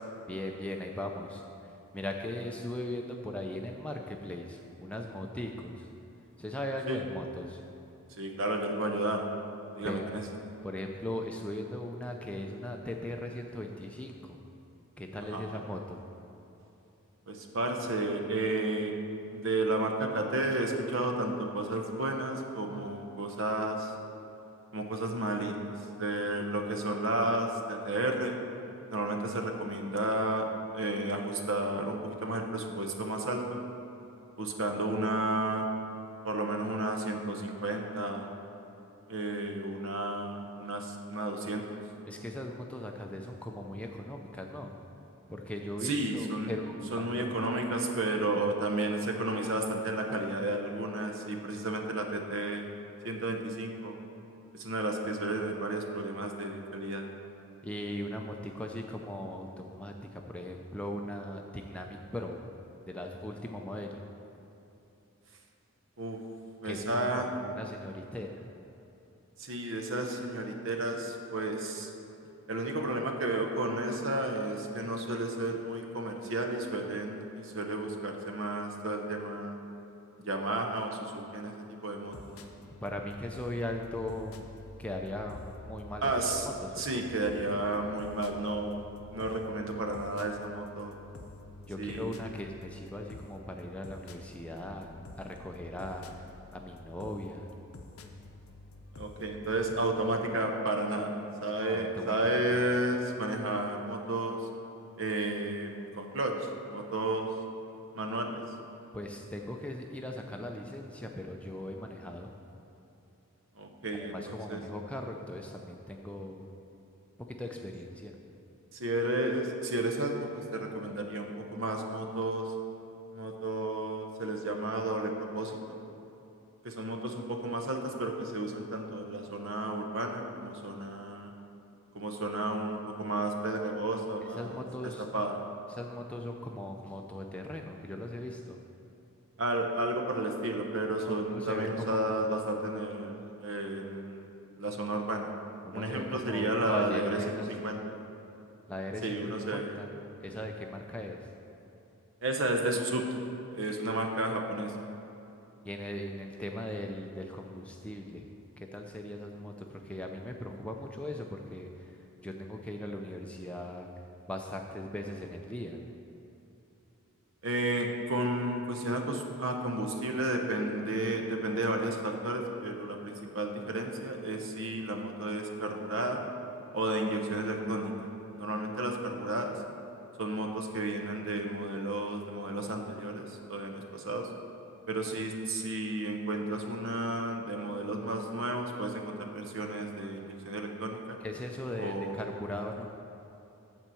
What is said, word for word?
Bien, bien, ahí vamos. Mira que estuve viendo por ahí en el marketplace unas moticos. ¿Se sabe algo de Sí, motos? sí, claro, yo te voy a ayudar. Dígame, ¿qué Ve, es? por ejemplo, estuve viendo una que es una T T R ciento veinticinco. ¿Qué tal es esa Ajá. moto? Pues, parce, eh, de la marca K T he escuchado tanto cosas buenas como cosas, como cosas malitas. De lo que son las T T R, normalmente se recomienda eh, ajustar un poquito más el presupuesto más alto, buscando una, por lo menos una ciento cincuenta, eh, una, unas, una doscientos. Es que esas motos acá de son como muy económicas, ¿no? Porque yo he Sí, visto, pero son, son muy económicas, pero también se economiza bastante en la calidad de algunas y precisamente la T T ciento veinticinco es una de las que suele tener varios problemas de calidad. y una motico así como automática, por ejemplo, una Dynamic Pro de las últimos modelos, Uf, que es como esa, una señorita. sí, de esas señoriteras, pues el único problema que veo con esa es que no suele ser muy comercial y suelen, y suele buscarse más todo el tema Yamaha o Suzuki en ese tipo de motos. Para mí que soy alto, quedaría muy mal en Ah, esas s- motos. sí, quedaría muy mal. No, no recomiendo para nada esa moto. Yo quiero una Sí, que me sirva así como para ir a la universidad, a recoger a, a mi novia, ok, entonces automática para nada. ¿Sabe- automática. ¿Sabes manejar motos eh, con clutch? Motos manuales. Pues tengo que ir a sacar la licencia, pero yo he manejado. Ok, Además, como entonces, manejo carro, entonces también tengo un poquito de experiencia. si eres, si eres alto, pues te recomendaría un poco más motos, motos, se les llama doble propósito, que son motos un poco más altas, pero que se usan tanto en la zona urbana como zona, como zona un poco más pedregosa, Esas más motos, destapada. esas motos son como moto de terreno, que yo las he visto. Al- algo por el estilo, pero ¿Cómo son se también ven? ¿Cómo, usadas bastante en, el- en la zona urbana. Un cómo se ven ejemplo como sería la Alegre caballeros? ciento cincuenta. La R Sí, uno se... ciento cincuenta, ¿esa de qué marca es? Esa es de Suzuki, es una marca japonesa. Y en el, en el tema del, del combustible, ¿qué tal serían esas motos? Porque a mí me preocupa mucho eso, porque yo tengo que ir a la universidad bastantes veces en el día. Eh, con cuestión a, cos- a combustible depende, depende de varios factores, pero la principal diferencia es si la moto es carburada o de inyección electrónica. Normalmente las carburadas son motos que vienen de modelos, de modelos anteriores o de años pasados, pero si, si encuentras una de modelos más nuevos, puedes encontrar versiones de inyección electrónica ¿Qué es eso de, de o carburado, no?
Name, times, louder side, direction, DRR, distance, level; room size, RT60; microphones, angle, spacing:
voice 1, 0.3-5.9 6.4-7.6 9.8-10.2 10.6-14.4 15.0-16.0 42.1-44.8 45.3-47.3 57.6-62.4 62.9-64.1 66.6-68.5 82.8-84.4 84.8-87.0 91.7-94.9 95.2-96.2 96.5-97.5 101.6-102.6 108.9-112.3 114.0-116.4 117.4-118.2 134.3-135.1 135.7-138.6 141.0-142.3 145.6-147.5 148.7-149.1 149.5-149.9 150.2-151.3 155.6-158.3 158.6-163.9 164.3-165.8 191.2-192.9, left 1 dB, 5° left, 1 dB, 0.4 m, -39 dB
voice 2, 8.2-9.2 9.7-10.2 15.3-15.6 17.3-18.9 19.3-23.9 24.7-25.5 25.9-28.4 28.9-30.5 30.7-33.6 34.4-35.7 36.2-38.3 39.1-41.8 45.8-46.5 46.9-52.7 53.0-53.9 54.5-57.1 66.0-66.2 66.6-67.3 69.4-71.9 72.5-79.6 80.2-82.1 86.0-86.5 86.8-90.9 91.8-92.2 98.9-101.1 101.4-104.4 105.0-106.3 106.7-107.3 107.9-108.4 113.6-114.6 118.7-122.5 123.1-125.6 126.6-131.3 131.9-135.4 139.4-144.3 144.6-145.3 145.7-147.2 147.5-147.8 149.0-149.8 152.2-153.0 153.5-154.7 167.4-176.2 176.7-177.9 178.3-179.6 180.2-184.3 184.9-191.2 191.8-192.1, right 2 dB, 60° right, 3 dB, 0.8 m, -32 dB
sound 1, 82.1-99.8, left 2 dB, 75° left, 0.6 m, -49 dB
8.8 x 4.5 x 6.9 m, 2.9 s
head